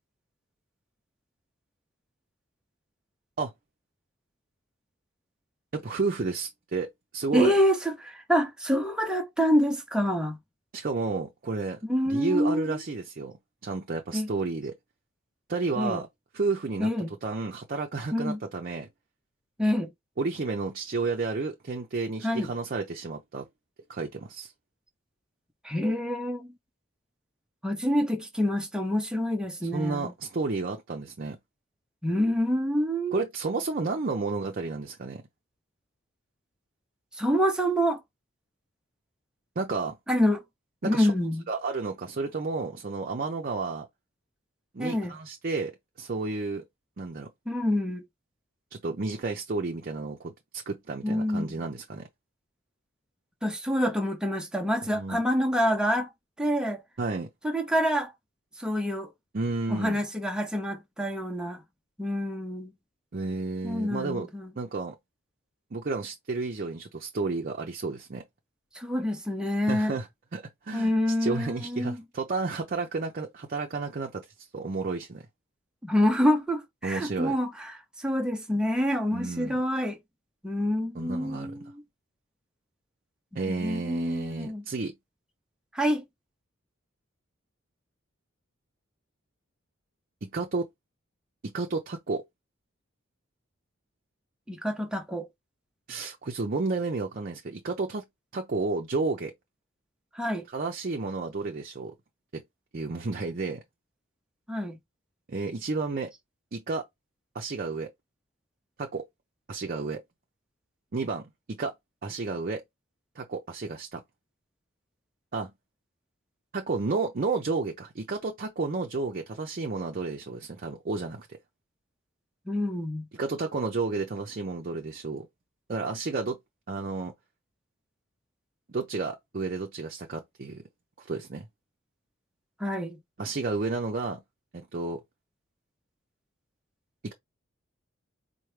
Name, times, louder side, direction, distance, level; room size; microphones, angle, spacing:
voice 1, 5.7-6.9 7.1-7.5 10.7-11.8 12.1-13.4 13.6-14.7 15.5-16.1 16.3-16.9 17.2-18.9 20.2-23.4 23.9-24.5 29.7-31.4 33.1-35.2 39.6-40.0 40.8-41.1 41.5-43.9 44.7-45.7 46.0-46.6 47.0-47.3 48.7-52.1 54.9-55.2 57.0-57.3 59.3-60.0 63.1-64.3 64.6-65.0 65.7-68.2 69.7-70.9 71.2-74.3 74.5-75.2 76.8-77.4 79.1-79.6 81.0-81.5 83.4-84.9 90.2-90.7 91.4-92.2 95.9-98.0 98.3-99.3 100.5-101.9 102.3-102.4 102.7-103.6 105.3-106.1 106.5-106.8 107.3-107.9 108.8-109.0 109.5-110.0 110.9-111.7 112.0-112.6 113.2-114.0 115.3-115.5 116.5-121.3 123.2-125.3 125.7-126.4 126.7-127.1 128.7-130.6 131.0-131.5 133.2-134.2 134.5-135.0 137.0-137.1, right 3 dB, 45° right, 0.6 m, -31 dB
voice 2, 7.3-10.4 11.9-12.8 14.1-14.3 15.8-16.0 16.8-17.1 18.1-18.4 19.6-19.9 22.2-22.5 25.6-26.5 27.6-30.1 32.0-33.2 37.1-38.0 40.1-40.4 40.8-41.4 44.8-45.1 47.5-48.0 51.0-51.5 53.4-56.1 56.4-56.8 57.4-58.1 58.6-59.1 59.7-61.6 62.0-62.7 63.6-64.5 68.7-69.9 70.7-72.0 75.8-80.0 80.4-81.8 83.4-84.6 85.7-86.0 94.5-95.3 100.1-100.4 104.5-104.8 122.5-123.1 132.6-133.0, equal, 5° right, 0.6 m, -27 dB
4.4 x 2.2 x 3.2 m
head